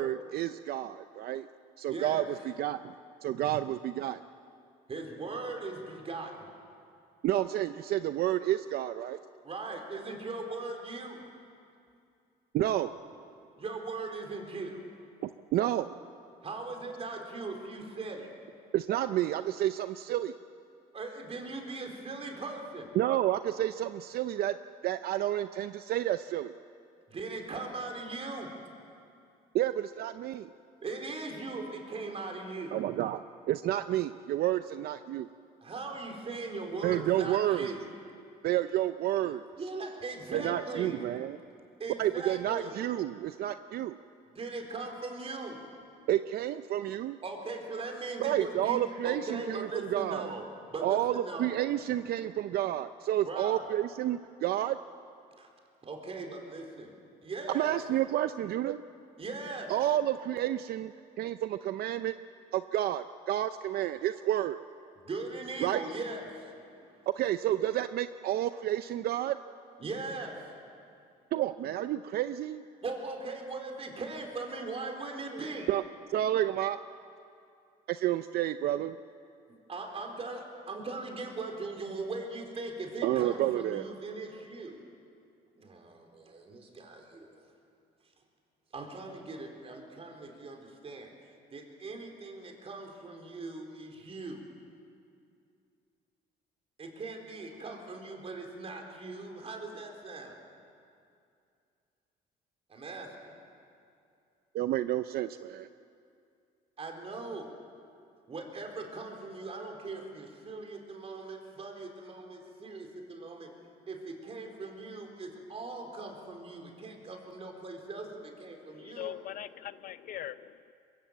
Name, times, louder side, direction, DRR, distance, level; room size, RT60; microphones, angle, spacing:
voice 1, 0.0-1.5 1.8-2.9 3.2-4.2 7.2-9.2 12.5-12.9 15.2-15.9 18.7-20.3 22.9-24.6 24.8-26.5 29.5-30.5 32.7-35.3 36.8-37.7 38.4-39.4 40.3-41.4 42.0-44.0 46.1-47.2 48.2-50.3 50.8-54.8 57.5-58.8 59.7-60.9 61.2-62.1 62.5-64.6 65.6-65.8 67.1-69.4 71.3-72.6 75.7-75.8 76.1-76.8 77.9-79.0 83.0-83.8 104.5-105.7, right 13 dB, 65° right, 11 dB, 0.6 m, -30 dB
voice 2, 1.9-2.5 4.9-6.5 9.4-11.2 13.6-14.8 16.4-18.3 20.9-22.9 27.1-28.6 30.8-32.8 35.6-37.9 39.2-39.3 39.6-41.0 41.8-42.7 44.3-45.6 47.2-48.8 49.0-51.5 53.2-53.7 55.4-55.5 55.8-56.9 57.2-57.7 59.2-59.7 65.0-67.0 69.8-70.4 72.8-75.7 79.5-84.8 85.6-87.5 88.7-91.1 91.5-94.4 96.8-100.4 102.7-103.3 106.8-107.5 108.3-113.5 113.9-119.1, right 3 dB, 35° right, 2 dB, 4.1 m, -40 dB
voice 3, 118.7-120.7, left 12 dB, 55° left, 14 dB, 0.6 m, -41 dB
22.5 x 22.0 x 8.1 m, 2.5 s
cardioid pair, 110°, 17 cm